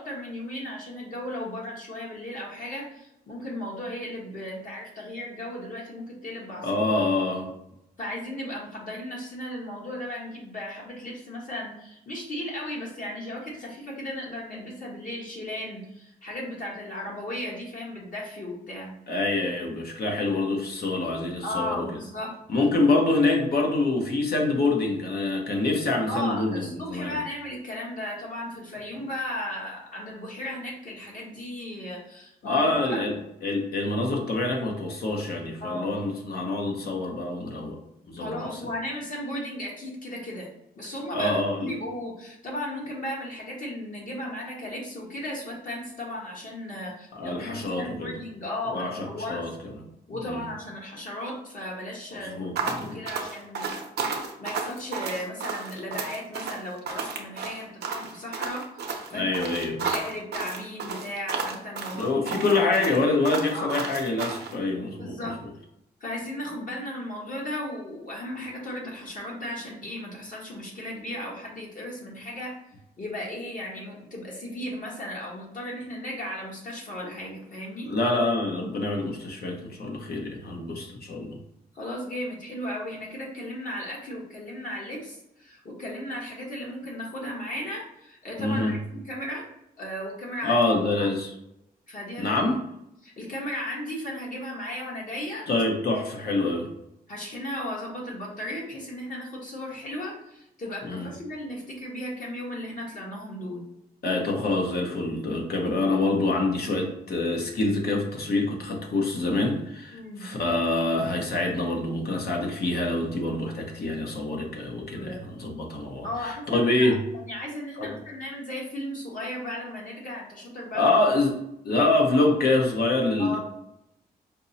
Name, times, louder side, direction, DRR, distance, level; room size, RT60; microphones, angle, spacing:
voice 1, 0.0-6.8 8.0-19.0 21.4-22.3 26.0-33.0 35.6-36.0 38.2-49.4 50.1-53.8 54.2-59.3 59.8-62.2 62.5-62.6 63.5-63.8 65.0-65.4 66.0-72.5 73.0-77.9 81.7-89.4 89.8-90.6 91.0-91.1 91.9-92.4 93.0-95.6 97.1-103.6 109.9-110.3 114.9-115.2 116.0-116.9 117.2-120.8 123.2-123.4, left 1 dB, 50° left, -3 dB, 1.1 m, -35 dB
voice 2, 6.6-7.5 19.1-21.8 22.5-27.2 32.4-33.2 33.4-37.8 38.1-38.4 41.1-41.8 47.1-48.1 48.7-49.5 50.2-50.5 52.1-53.0 59.1-59.9 61.9-65.2 77.9-81.4 88.4-88.8 90.4-91.3 92.2-92.6 95.5-96.7 100.8-101.1 104.0-117.0 117.8-118.0 120.7-121.4 121.6-123.4, left 2 dB, 70° left, 0 dB, 0.8 m, -26 dB
sound 1, 52.6-64.5, right 5 dB, 80° right, 0.6 m, -32 dB
5.2 x 2.0 x 2.7 m, 0.82 s
cardioid pair, 100°, 17 cm